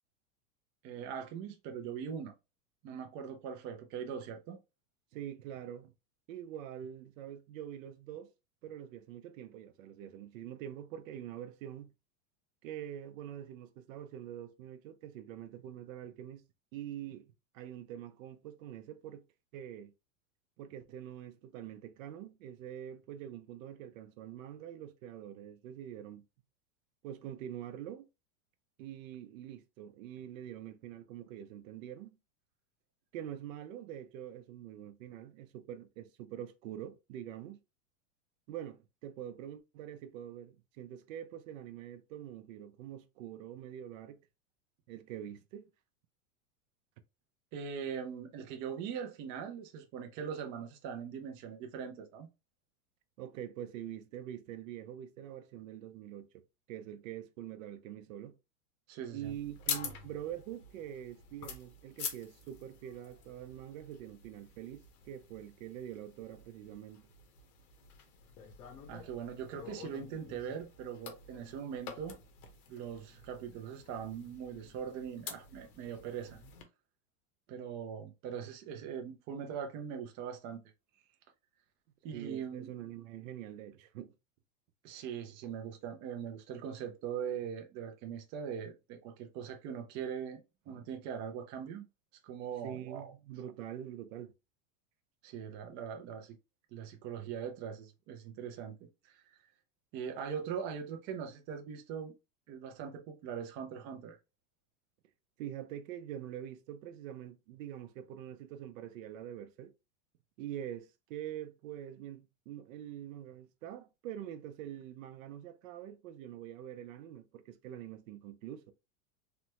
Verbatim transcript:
Eh, Alchemist, pero yo vi uno. No me acuerdo cuál fue, porque hay dos, ¿cierto? Sí, claro. Igual, ¿sabes? Yo vi los dos, pero los vi hace mucho tiempo ya, o sea, los vi hace muchísimo tiempo porque hay una versión que, bueno, decimos que es la versión de dos mil ocho que simplemente Fullmetal Alchemist, y hay un tema con, pues, con ese porque, porque ese no es totalmente canon, ese, pues, llegó un punto en el que alcanzó al manga y los creadores decidieron, pues, continuarlo y, y listo, y le dieron el final como que ellos entendieron que no es malo, de hecho es un muy buen final, es súper es súper oscuro, digamos. Bueno, te puedo preguntar y así puedo ver. ¿Sientes que pues el anime tomó un giro como oscuro, medio dark, el que viste? Eh, el que yo vi al final, se supone que los hermanos estaban en dimensiones diferentes, ¿no? Ok, pues si viste, viste el viejo, viste la versión del dos mil ocho que es el que es Fullmetal Alchemist solo. Sí, sí, sí. Y en Brotherhood, que es, digamos, el que sí es súper fiel adaptado al manga, que tiene un final feliz, que fue el que le dio la autora precisamente. Ah, qué bueno. Yo creo que sí lo intenté ver, pero en ese momento los capítulos estaban muy desorden y ah, me, me dio pereza. Pero, pero ese, ese Fullmetal Alchemist me gusta bastante. Sí, Y es, es un anime genial, de hecho. sí, sí, sí, me gusta, eh, me gusta el concepto de, del alquimista, de, de cualquier cosa que uno quiere, uno tiene que dar algo a cambio. Es como, Sí, wow, brutal, brutal. sí, la, la, la, psi- la psicología detrás es, es interesante. Y hay otro, hay otro que no sé si te has visto, es bastante popular, es Hunter x Hunter. Fíjate que yo no lo he visto precisamente, digamos que por una situación parecida a la de Berserk. Y es que, pues, mien- no- el manga está, pero mientras el manga no se acabe, pues yo no voy a ver el anime, porque es que el anime está inconcluso.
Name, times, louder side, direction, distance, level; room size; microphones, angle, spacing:
voice 1, 0.8-2.3 2.8-4.6 47.5-52.3 58.9-59.3 68.9-72.2 72.7-76.4 77.5-80.6 82.0-82.7 84.8-91.8 92.2-93.1 95.2-96.3 96.7-98.7 99.0-99.4 99.9-102.1 102.5-104.2, right 7 dB, 25° right, 0.3 m, -41 dB
voice 2, 5.1-5.9 6.3-8.3 8.6-11.9 12.6-16.4 16.7-19.2 19.5-19.9 20.6-26.2 27.0-28.1 28.8-32.2 33.1-37.6 38.5-44.2 44.9-45.7 53.2-56.4 56.7-58.4 59.1-67.1 82.1-84.1 92.6-94.3 105.4-109.7 110.4-118.7, right 11 dB, 65° right, 0.6 m, -45 dB
sound 1, 59.2-76.6, left 7 dB, 80° left, 1.0 m, -47 dB
3.3 x 2.1 x 2.9 m
supercardioid pair, 130°, 43 cm